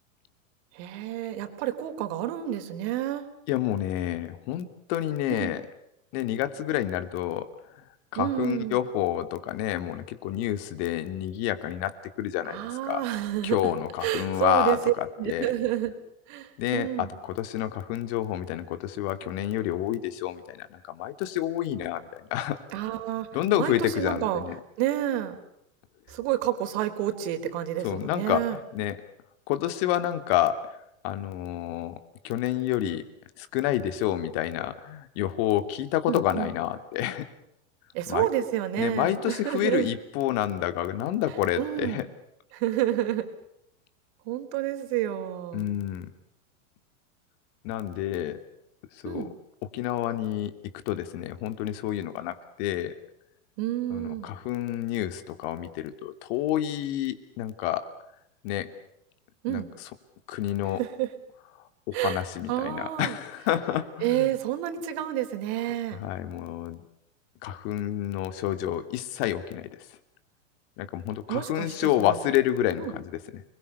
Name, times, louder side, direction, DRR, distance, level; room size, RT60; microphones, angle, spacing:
voice 1, 0.7-3.2 5.3-5.5 8.2-8.8 12.5-13.7 14.0-15.9 16.3-17.1 22.7-23.3 23.5-24.4 24.8-25.4 26.1-28.6 36.1-36.5 37.9-39.9 41.6-42.0 42.5-43.3 44.3-45.7 49.0-49.3 53.6-54.3 59.4-59.7 60.8-61.1 61.9-63.2 64.0-66.0 71.3-72.2 72.8-72.9, right 13 dB, 50° right, 7 dB, 4.2 m, -29 dB
voice 2, 3.5-5.6 6.1-7.5 8.1-11.9 12.2-12.6 12.9-13.0 13.4-15.5 16.6-22.6 23.3-24.6 27.8-29.0 29.5-30.6 31.0-32.0 32.2-33.0 33.4-37.2 38.1-38.3 38.8-42.1 45.5-46.1 47.6-48.4 49.0-49.3 49.7-50.5 50.9-52.9 53.9-57.8 58.4-58.7 59.5-59.6 60.3-60.8 61.9-64.3 65.9-66.8 67.4-69.7 70.8-73.4, left 12 dB, 50° left, 9 dB, 3.0 m, -29 dB
29.5 x 22.0 x 6.9 m, 0.77 s
hypercardioid pair, 125°, 39 cm